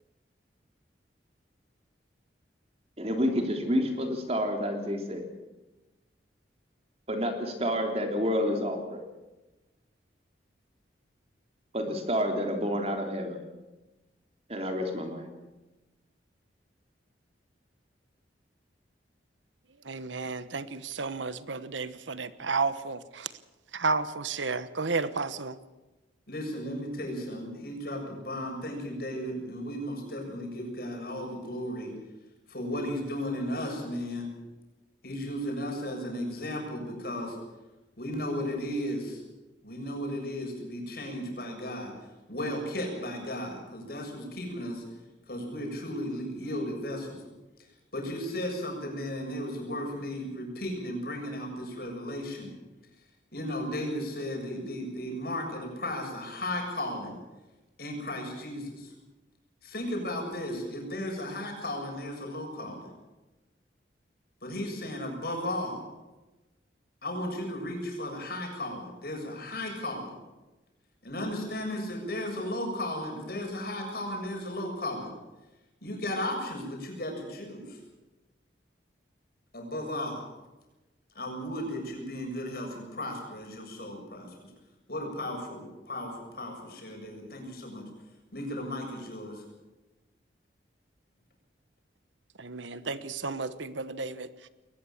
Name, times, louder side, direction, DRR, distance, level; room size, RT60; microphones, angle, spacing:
voice 1, 3.0-5.2 7.1-9.0 11.7-13.4 14.5-15.3, equal, 35° right, 4 dB, 3.4 m, -29 dB
voice 2, 19.8-23.3 23.7-25.6 92.4-94.3, right 4 dB, 90° right, 14 dB, 1.2 m, -32 dB
voice 3, 26.3-31.9 32.5-34.3 35.0-37.4 38.0-39.2 39.6-41.9 42.3-44.8 45.3-47.2 47.9-52.5 53.3-57.2 57.8-58.9 59.6-62.9 64.4-65.8 67.0-70.1 71.0-75.1 75.8-77.8 79.5-80.2 81.2-84.5 84.9-87.8 88.3-89.4, left 1 dB, 55° left, 1 dB, 7.3 m, -35 dB
21.5 x 19.5 x 7.3 m, 1.1 s
head